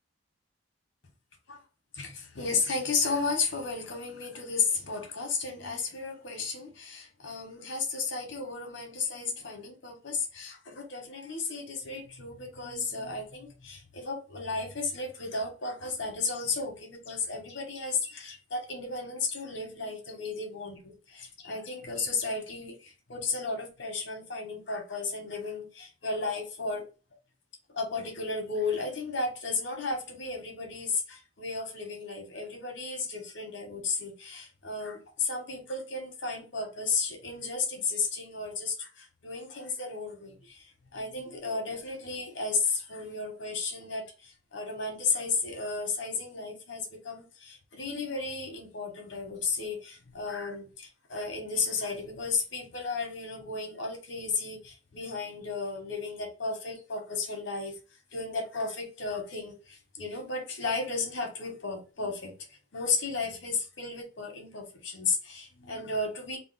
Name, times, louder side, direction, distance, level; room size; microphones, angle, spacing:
voice 1, 1.9-26.9 27.7-57.8 58.1-62.3 62.7-66.4, left 4 dB, 65° left, 1.0 m, -34 dB
3.1 x 2.1 x 3.1 m
head